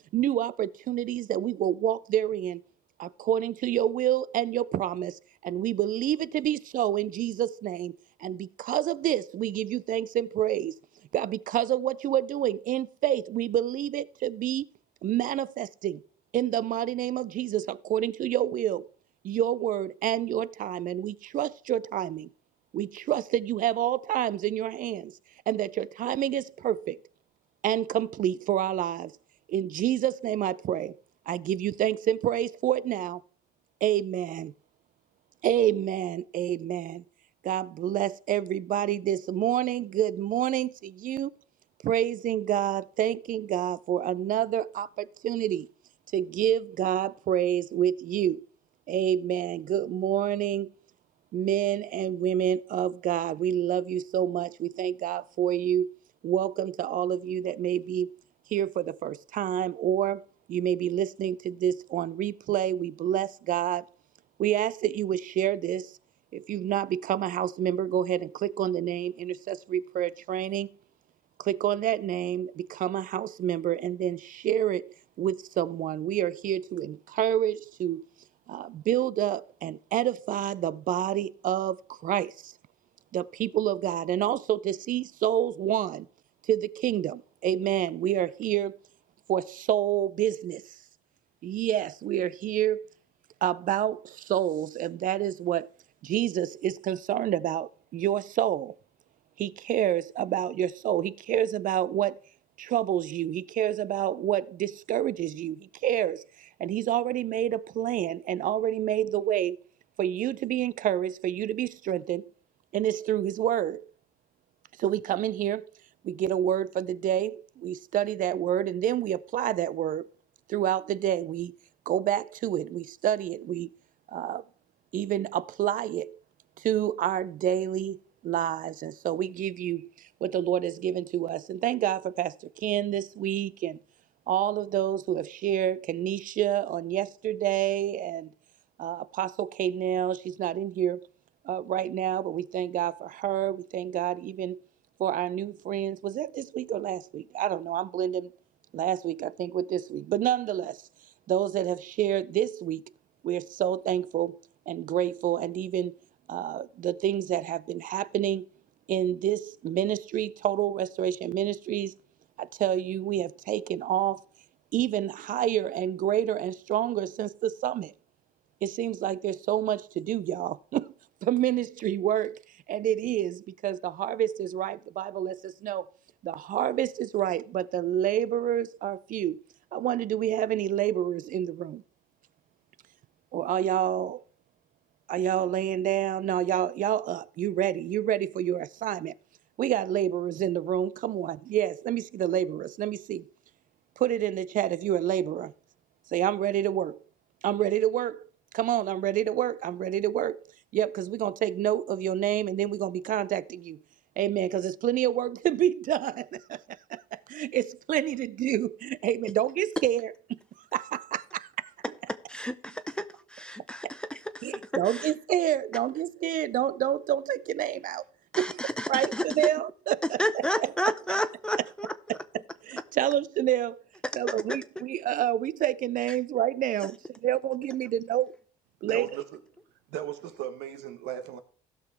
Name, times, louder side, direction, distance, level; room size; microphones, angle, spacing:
voice 1, 0.1-2.6 3.0-10.8 11.1-14.7 15.0-16.0 16.3-18.9 19.2-22.3 22.7-25.2 25.5-27.0 27.6-29.1 29.5-31.0 31.3-33.2 33.8-34.5 35.4-37.0 37.4-41.4 41.8-45.7 46.1-48.5 48.9-50.7 51.3-55.9 56.2-58.1 58.5-63.8 64.4-65.9 66.3-70.7 71.4-78.1 78.5-82.5 83.1-86.1 86.4-88.8 89.3-90.7 91.4-92.9 93.4-95.7 96.0-98.8 99.4-102.2 102.6-109.6 110.0-112.3 112.7-113.9 114.8-115.7 116.0-120.1 120.5-121.6 121.9-123.7 124.1-124.4 124.9-126.2 126.6-128.0 128.2-129.9 130.2-133.8 134.3-138.3 138.8-141.1 141.4-144.6 145.0-148.3 148.7-150.8 151.3-152.8 153.2-154.4 154.7-155.9 156.3-158.5 158.9-161.9 162.4-164.2 164.7-167.9 168.6-170.9 171.2-172.4 172.7-175.9 176.2-179.4 179.7-181.8 183.3-184.2 185.1-189.1 189.6-193.2 194.0-195.5 196.1-197.0 197.4-198.3 198.5-200.4 200.7-203.8 204.2-206.6 206.9-210.4 210.7-211.7 214.4-218.0 218.4-218.6 218.9-220.2 222.1-222.2 222.7-223.8 224.2-228.4 228.8-229.1, right 11 dB, 55° right, 0.5 m, -28 dB
voice 2, 212.3-215.1 218.3-219.5 220.2-221.9 224.5-224.6, equal, 5° left, 0.6 m, -31 dB
voice 3, 228.8-229.2 229.9-231.4, right 12 dB, 90° right, 1.2 m, -36 dB
16.5 x 6.0 x 3.4 m
cardioid pair, 110°, 17 cm